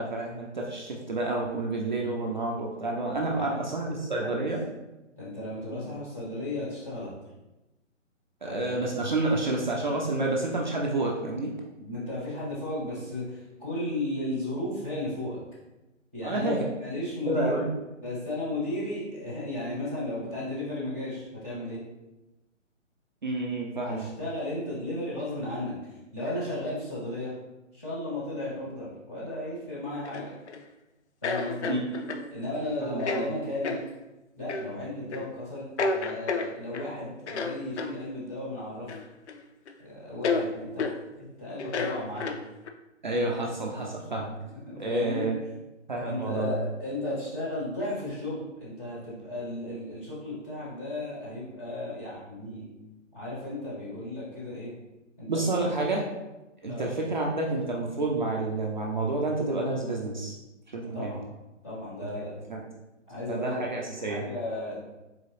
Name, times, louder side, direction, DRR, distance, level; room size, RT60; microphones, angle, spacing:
voice 1, 0.0-4.6 5.7-5.8 8.4-11.5 16.2-16.7 17.2-17.7 23.2-24.1 31.7-32.0 32.8-33.4 43.0-44.3 44.8-45.4 45.9-46.5 55.3-56.0 56.6-60.3 60.7-61.1 62.0-62.2 62.5-62.6 63.3-64.2, right 2 dB, 40° right, -1 dB, 0.4 m, -29 dB
voice 2, 3.1-3.6 4.2-4.4 5.2-7.1 8.4-8.6 11.8-15.4 16.1-17.6 18.0-21.8 23.9-25.7 26.1-27.3 27.7-30.3 31.2-31.8 32.3-33.7 34.4-38.9 39.8-42.3 44.7-45.3 46.0-52.7 53.1-54.7 55.2-55.7 56.6-56.9 60.9-61.2 61.6-62.4 63.1-63.6 63.9-64.8, left 1 dB, 10° left, -8 dB, 0.6 m, -34 dB
sound 1, 30.0-30.6 31.2-32.3 33.0-33.3 33.6-33.8 34.5-34.7 35.1-35.3 35.8-36.9 37.3-38.0 38.9-39.4 39.7-39.8 40.2-40.5 40.8-41.0 41.6-42.7, left 4 dB, 65° left, 0.5 m, -30 dB
4.0 x 2.9 x 3.0 m, 1.0 s
figure-of-eight pair, 145°, 37 cm